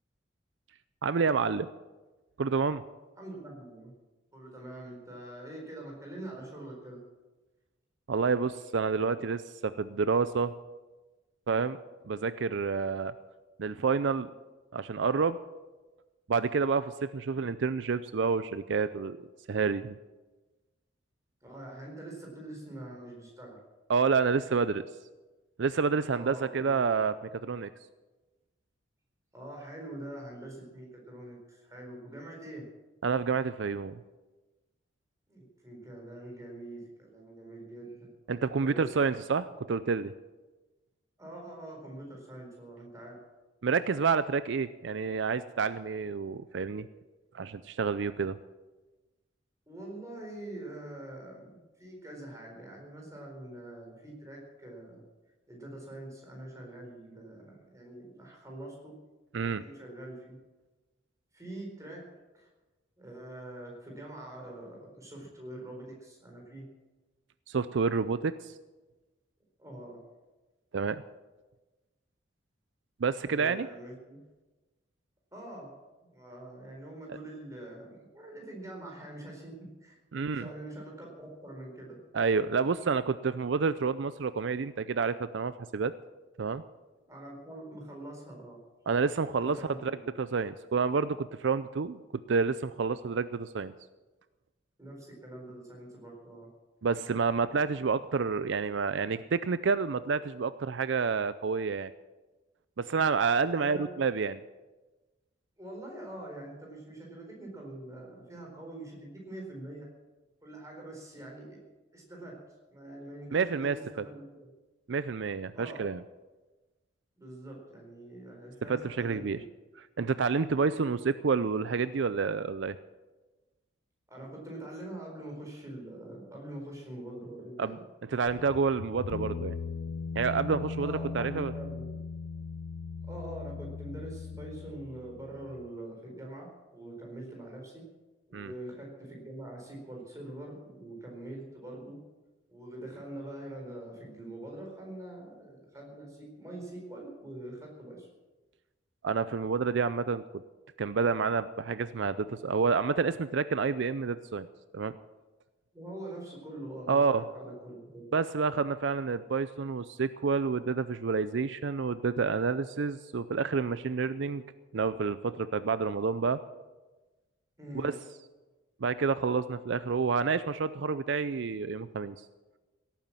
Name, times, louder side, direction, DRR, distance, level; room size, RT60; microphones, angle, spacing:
voice 1, 1.0-1.7 2.4-2.8 8.1-10.5 11.5-11.8 12.1-13.1 13.6-14.3 14.7-15.4 16.3-20.0 23.9-24.8 25.6-27.1 27.4-27.7 33.0-34.0 38.3-40.1 43.6-46.9 47.3-48.4 59.3-59.6 67.5-68.5 70.7-71.0 73.0-73.7 80.1-80.5 82.1-85.9 86.4-86.6 88.9-92.0 92.3-93.7 96.8-101.9 102.8-104.4 113.3-114.0 114.9-116.0 118.7-119.4 120.0-122.8 127.6-127.8 128.1-129.6 130.1-131.5 138.3-138.5 149.0-150.2 150.8-154.5 154.7-154.9 156.9-157.2 158.1-164.4 164.7-166.4 167.7-167.9 168.8-172.1, right 5 dB, 75° right, 14 dB, 0.5 m, -29 dB
voice 2, 3.2-3.9 4.3-7.0 21.4-23.6 26.1-26.9 29.3-32.7 35.3-38.1 38.4-38.9 41.2-43.2 49.7-55.0 55.5-59.0 59.4-60.4 61.3-62.5 63.0-66.7 69.6-70.0 73.2-74.2 75.3-82.0 87.1-88.6 89.5-90.1 94.8-96.5 103.5-103.9 105.6-109.9 110.4-111.7 111.9-114.5 115.5-115.9 117.2-119.5 124.1-127.8 130.8-131.9 133.0-137.8 138.3-142.0 142.5-148.1 155.7-157.0 157.3-158.1 167.6-167.9, right 1 dB, 15° right, 0 dB, 4.4 m, -44 dB
sound 1, 128.3-135.7, left 4 dB, 70° left, 0.4 m, -39 dB
17.5 x 9.2 x 7.4 m, 1.2 s
head